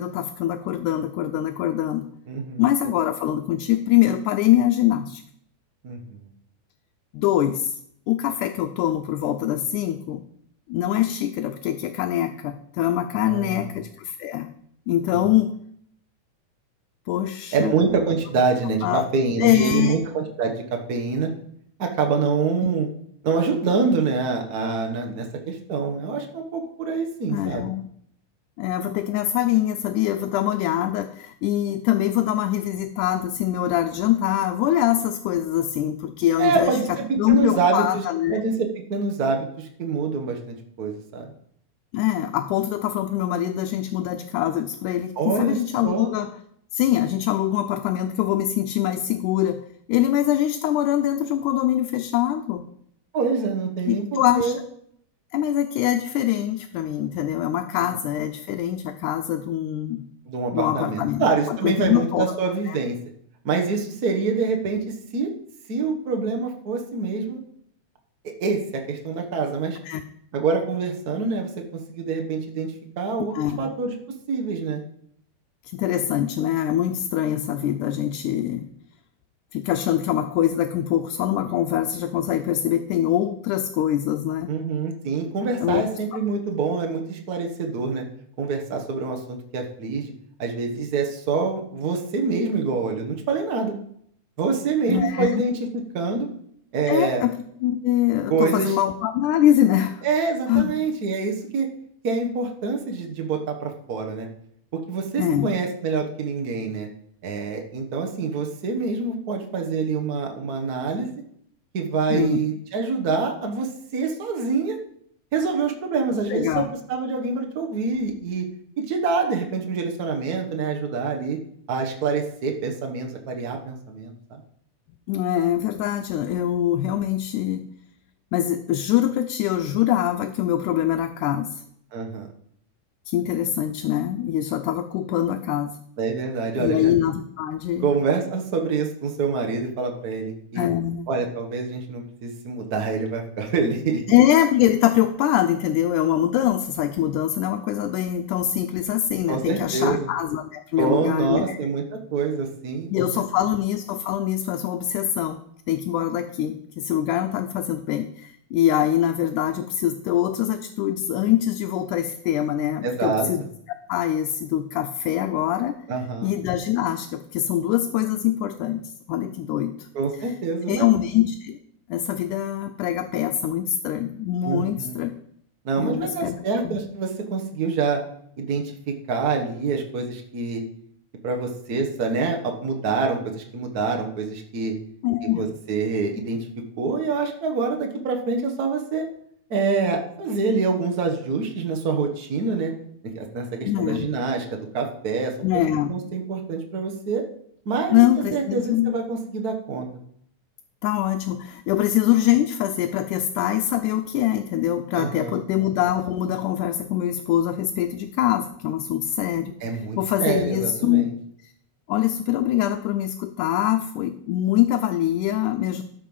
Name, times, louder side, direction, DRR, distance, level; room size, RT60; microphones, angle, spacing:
voice 1, 0.0-2.1 2.6-5.2 7.1-7.8 8.1-10.2 10.7-14.5 14.9-15.5 17.1-17.8 18.8-19.0 19.4-20.0 22.6-22.7 27.3-27.9 28.6-36.8 37.2-38.4 41.9-46.3 46.7-49.6 49.9-52.7 53.9-54.5 55.3-60.1 60.5-62.4 62.7-62.8 69.9-70.0 73.3-73.6 75.7-78.7 79.5-84.5 85.6-85.8 94.9-95.3 96.9-97.4 97.6-100.0 100.5-100.7 105.2-105.6 112.1-112.4 116.3-116.7 125.1-127.7 128.3-131.6 133.1-135.8 136.6-137.9 140.6-141.1 144.1-151.6 152.9-155.4 155.7-163.4 163.9-165.8 166.2-169.9 170.7-171.6 171.9-175.1 175.8-176.4 176.6-176.8 185.0-185.5 193.6-194.1 195.4-196.0 197.9-199.0 200.8-211.1 211.9-215.8, left 12 dB, 85° left, 5 dB, 2.1 m, -23 dB
voice 2, 2.3-2.6 5.8-6.3 13.1-13.7 15.1-15.2 17.5-21.3 21.8-22.9 23.2-27.7 36.4-38.0 38.3-41.3 45.2-45.6 45.8-46.1 53.1-54.6 60.3-63.0 63.4-65.3 65.7-67.4 68.2-69.8 70.3-72.7 73.0-73.9 74.3-74.8 84.5-88.0 88.4-90.1 90.4-93.7 94.4-95.6 95.9-96.3 96.7-97.2 98.3-98.8 100.0-101.7 102.0-104.3 104.7-106.9 107.2-111.1 111.7-114.8 115.3-118.5 118.8-121.4 121.7-124.4 131.9-132.3 136.0-136.9 137.8-140.7 141.1-144.0 149.3-150.1 150.8-153.5 162.8-163.3 165.9-166.3 169.9-170.8 174.4-175.0 175.6-178.0 178.4-180.6 181.2-184.7 185.3-186.4 186.8-189.0 189.5-192.7 193.1-197.2 197.6-198.0 198.3-199.9 204.9-205.4 209.6-211.1, right 4 dB, 55° right, 3 dB, 1.0 m, -26 dB
12.5 x 5.5 x 5.5 m, 0.67 s
omnidirectional pair, 3.6 m